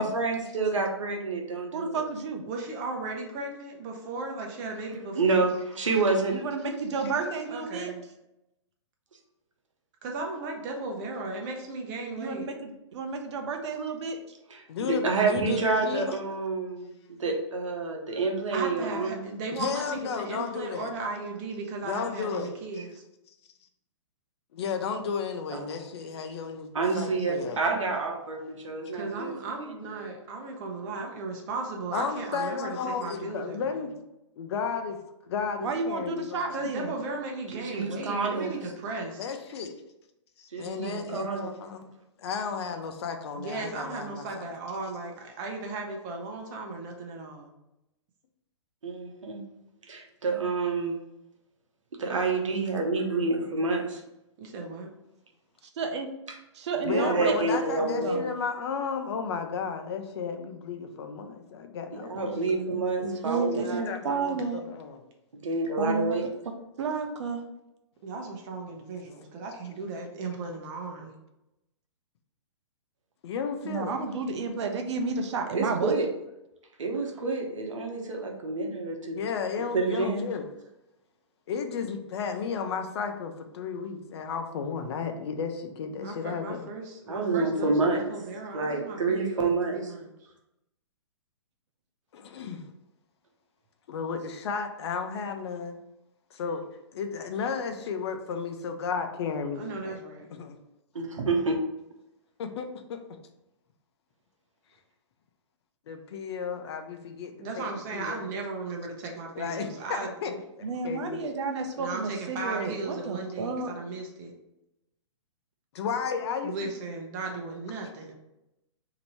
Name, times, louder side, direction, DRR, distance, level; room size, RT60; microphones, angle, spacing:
voice 1, 0.0-2.0 5.1-6.3 14.5-16.9 17.2-19.2 25.5-25.8 26.7-29.3 37.5-38.6 40.5-41.5 48.8-49.4 49.9-51.0 52.0-54.0 56.9-58.2 61.9-63.8 65.4-66.3 75.5-76.1 76.8-79.2 79.7-80.2 87.1-88.0 88.5-89.8 100.9-101.6, right 3 dB, 90° right, 2 dB, 0.9 m, -28 dB
voice 2, 1.7-2.5 6.3-7.9 12.2-14.2 35.6-36.9 40.8-41.1 55.8-56.1 56.5-57.4 57.8-58.3 62.1-64.6 65.8-66.2 66.8-67.4 73.6-75.9 110.6-113.7, right 4 dB, 65° right, 5 dB, 0.6 m, -31 dB
voice 3, 2.5-5.5 7.5-8.0 10.0-12.5 18.5-23.0 28.9-33.8 36.5-39.2 43.3-47.5 54.4-54.9 68.0-71.1 86.0-90.1 99.5-100.3 107.4-110.4 111.7-114.3 116.4-118.1, right 3 dB, 40° right, 2 dB, 0.9 m, -36 dB
voice 4, 14.7-16.2 19.5-20.9 21.8-22.5 24.5-26.7 26.9-27.6 31.9-33.9 34.4-35.0 35.3-36.6 39.2-39.7 40.4-41.8 42.2-44.5 56.8-62.6 63.4-65.0 73.2-73.9 79.1-80.5 81.5-86.6 92.1-92.6 93.9-95.8 96.3-96.6 96.9-100.0 100.3-100.6 102.4-103.0 105.9-107.7 107.9-108.3 109.4-111.4 115.7-116.5, left 6 dB, 60° left, 6 dB, 0.6 m, -33 dB
2.9 x 2.6 x 4.4 m, 0.90 s
hypercardioid pair, 135°, 16 cm